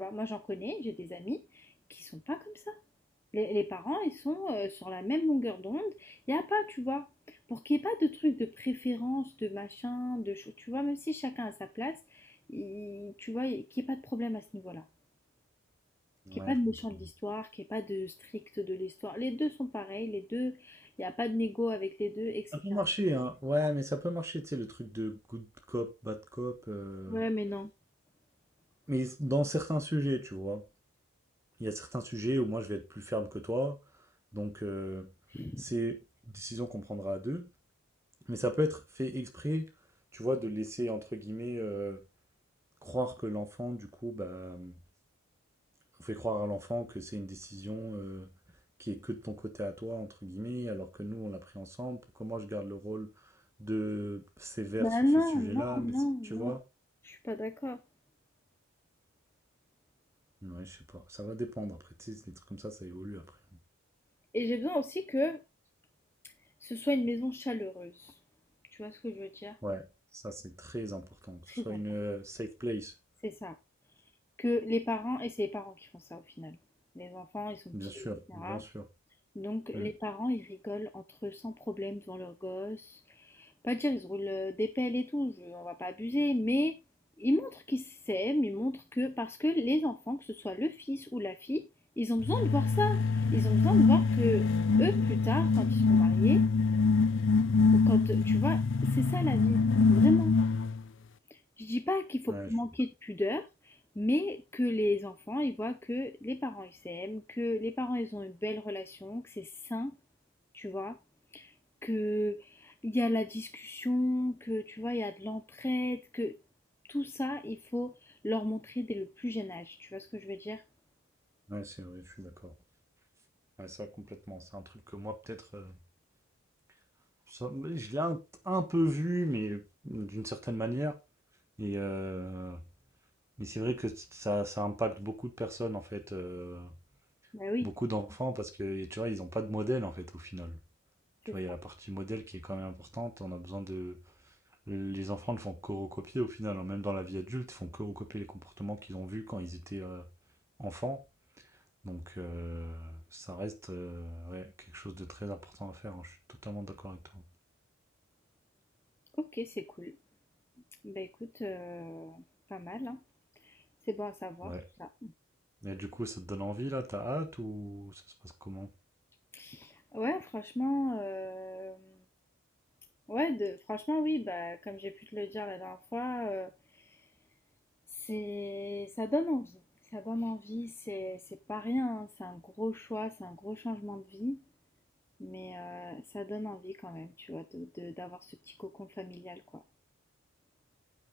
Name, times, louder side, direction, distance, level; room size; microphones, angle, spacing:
voice 1, 0.0-2.8 3.3-14.8 16.3-22.8 27.1-27.7 35.3-35.6 54.8-56.6 57.0-57.8 64.3-65.4 66.6-68.2 68.8-69.6 71.5-71.8 73.2-73.6 74.4-76.6 76.9-78.6 79.3-86.8 87.2-91.7 92.0-94.5 94.8-96.4 97.7-100.4 101.3-110.0 110.5-111.0 111.3-111.5 111.8-116.4 116.9-120.6 137.3-137.7 141.3-141.4 159.2-160.0 160.8-162.2 162.5-163.0 163.4-165.1 169.3-171.9 173.1-177.1 177.9-179.6 179.9-184.4 185.2-189.6, left 1 dB, 10° left, 0.6 m, -34 dB
voice 2, 22.6-27.2 28.9-30.6 31.6-33.8 34.3-35.1 35.6-36.0 36.3-37.5 38.3-39.7 40.1-42.0 42.8-44.7 46.0-48.3 48.8-53.3 53.6-54.9 55.3-55.9 56.3-56.6 60.4-63.2 69.6-69.9 70.1-72.9 77.7-78.9 79.7-79.9 102.3-102.5 121.5-122.5 123.6-125.8 127.3-131.0 131.6-132.6 133.4-136.7 137.6-140.6 141.3-144.0 144.2-144.3 144.7-150.1 150.6-151.0 151.4-151.5 151.8-156.2 156.4-157.2 164.4-164.6 165.6-168.7, equal, 10° right, 1.2 m, -36 dB
sound 1, 92.2-100.8, left 4 dB, 55° left, 0.6 m, -25 dB
9.8 x 8.2 x 3.9 m
head